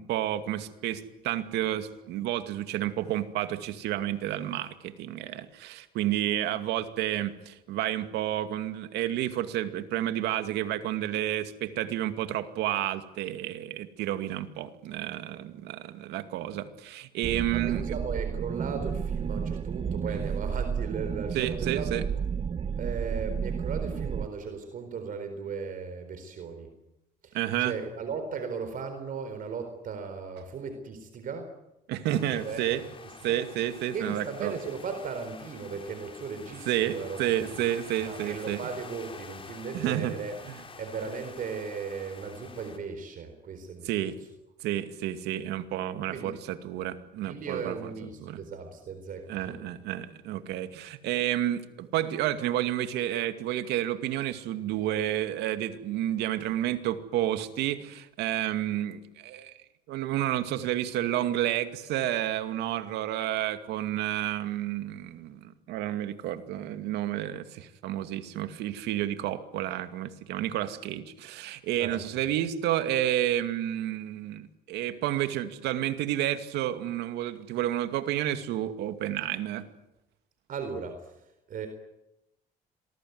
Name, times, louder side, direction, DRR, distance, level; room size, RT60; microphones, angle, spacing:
voice 1, 0.0-18.0 21.3-22.0 27.3-27.7 31.9-32.8 33.2-34.6 36.7-38.6 39.7-40.1 40.5-40.6 43.8-44.2 44.6-47.9 48.2-48.4 49.3-59.5 59.9-79.6, right 12 dB, 85° right, 9 dB, 2.4 m, -30 dB
sound 1, 17.2-24.3, right 7 dB, 35° right, 0.9 m, -32 dB
voice 2, 17.5-22.1 22.8-26.7 27.2-31.5 32.3-32.6 33.3-33.4 33.9-37.5 38.0-40.4 40.8-44.1 46.1-46.3 47.2-49.6 71.8-72.0 80.5-81.7, right 5 dB, 55° right, 7 dB, 4.1 m, -37 dB
sound 2, 32.1-42.8, left 4 dB, 30° left, 4.3 m, -48 dB
27.0 x 21.0 x 9.5 m, 0.92 s
cardioid pair, 110°, 17 cm